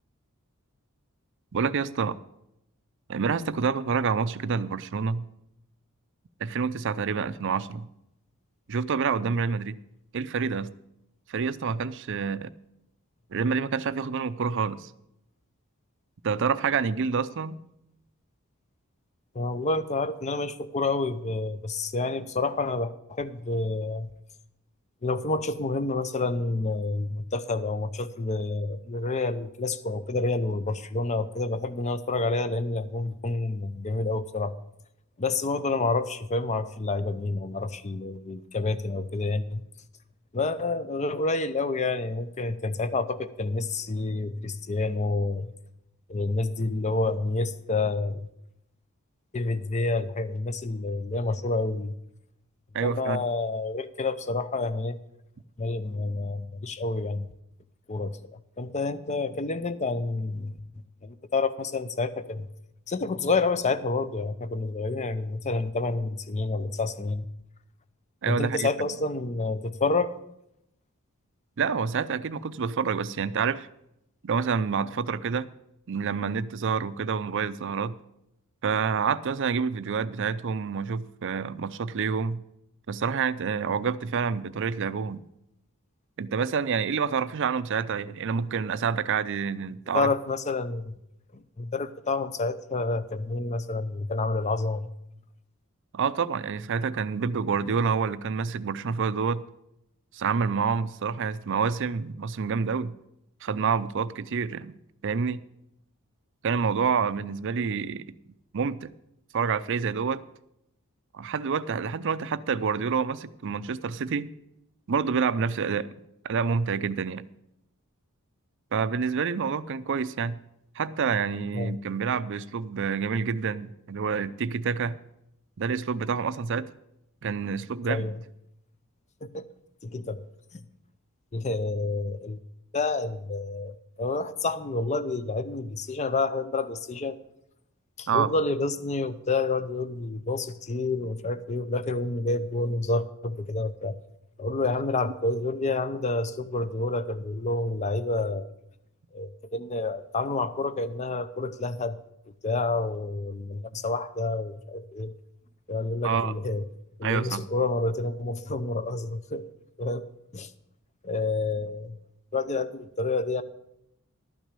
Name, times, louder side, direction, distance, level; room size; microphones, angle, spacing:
voice 1, 1.5-2.2 3.1-5.3 6.4-7.9 8.7-9.8 10.1-10.7 11.3-12.5 13.3-14.9 16.2-17.6 52.7-53.2 68.2-68.9 71.6-73.7 74.2-75.5 75.9-78.0 78.6-82.4 82.9-85.2 86.2-90.1 95.9-99.4 100.1-102.9 103.4-104.7 105.0-105.4 106.4-108.1 108.5-108.9 109.3-110.2 111.1-114.3 114.9-115.9 116.2-117.3 118.7-120.4 120.8-125.0 125.6-126.7 127.2-128.1 138.1-138.3 156.0-156.4 157.0-157.4, right 6 dB, 60° right, 0.5 m, -28 dB
voice 2, 19.3-24.1 25.0-34.5 35.2-39.6 40.3-45.5 46.1-48.3 49.3-51.9 52.8-55.0 55.6-57.3 57.9-60.6 61.0-62.5 62.9-67.3 68.3-70.1 89.9-90.9 91.3-94.9 121.5-121.8 127.9-128.2 129.2-129.5 129.8-130.3 130.5-130.6 131.3-132.4 132.7-137.2 138.0-143.9 144.4-148.5 149.1-152.0 152.4-155.1 155.7-156.6 157.0-159.5 159.8-160.1 160.3-160.5 161.0-161.9 162.3-163.4, left 3 dB, 30° left, 0.6 m, -29 dB
12.0 x 6.2 x 8.2 m
head